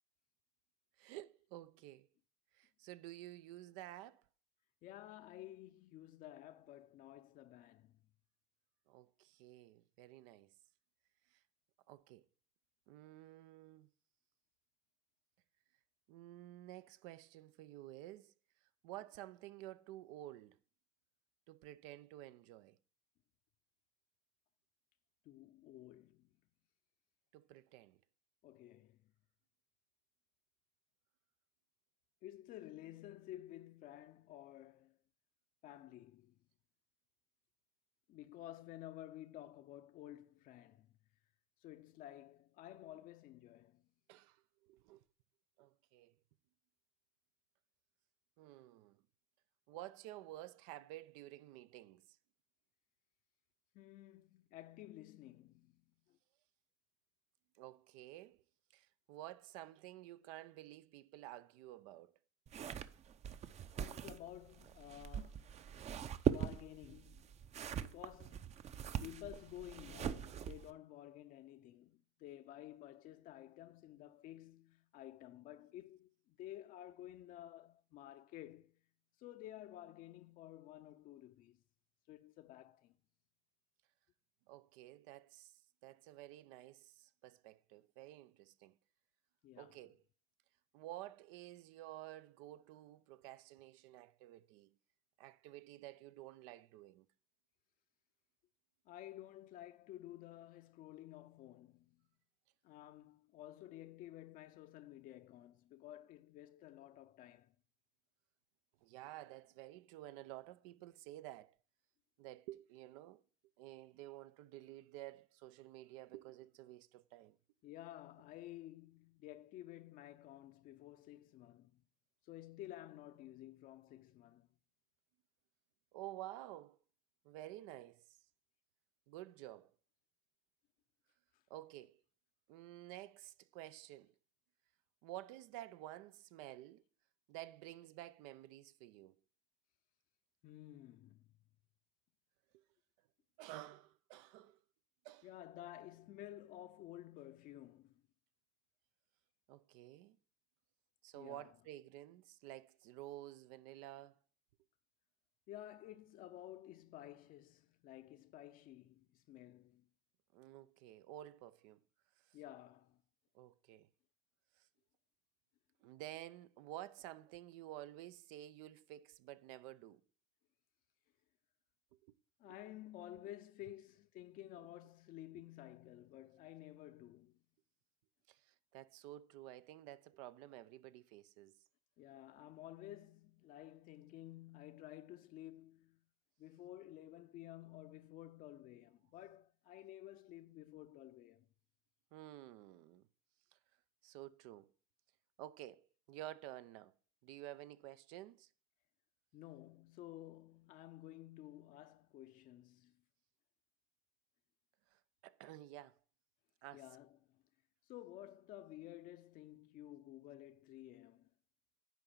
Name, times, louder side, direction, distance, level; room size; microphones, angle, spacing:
voice 1, 1.0-2.1 2.5-4.2 8.9-10.5 11.3-11.4 11.9-12.2 12.9-13.9 16.1-18.3 18.8-20.6 21.5-22.8 27.3-28.0 44.1-45.0 45.6-46.1 48.4-49.0 49.7-52.0 57.6-58.4 58.7-62.2 84.5-85.5 85.8-88.8 89.6-90.0 90.7-94.7 95.2-97.1 108.8-111.6 112.2-113.2 113.6-117.4 125.9-126.8 127.2-128.2 129.1-129.7 131.5-132.0 132.5-134.1 135.0-136.8 137.3-139.1 142.5-142.6 143.4-144.6 145.0-145.3 149.5-150.2 151.0-154.2 160.3-161.8 162.3-162.4 163.3-163.9 164.6-164.7 165.8-170.0 171.9-172.0 178.3-181.5 192.1-193.1 193.5-193.6 194.0-194.7 195.4-196.9 197.2-198.5 204.9-206.0 206.6-206.8, right 15 dB, 80° right, 0.6 m, -52 dB
voice 2, 4.8-8.0 25.2-26.3 28.4-29.0 32.2-35.0 35.6-36.4 38.1-40.9 41.6-43.8 53.7-56.2 63.7-65.5 66.3-67.3 67.7-68.6 69.0-78.8 79.2-81.6 82.1-83.0 89.4-89.8 98.9-102.1 102.6-107.5 117.6-121.8 122.2-124.5 131.3-131.4 140.4-141.3 145.2-148.0 151.1-151.5 155.5-159.9 162.3-163.0 172.4-177.4 182.0-186.0 186.4-191.5 199.3-203.0 206.7-207.4 207.8-211.3, left 14 dB, 60° left, 0.6 m, -53 dB
sound 1, 62.5-70.7, right 8 dB, 45° right, 0.8 m, -42 dB
10.5 x 4.0 x 7.3 m
supercardioid pair, 90°, 16 cm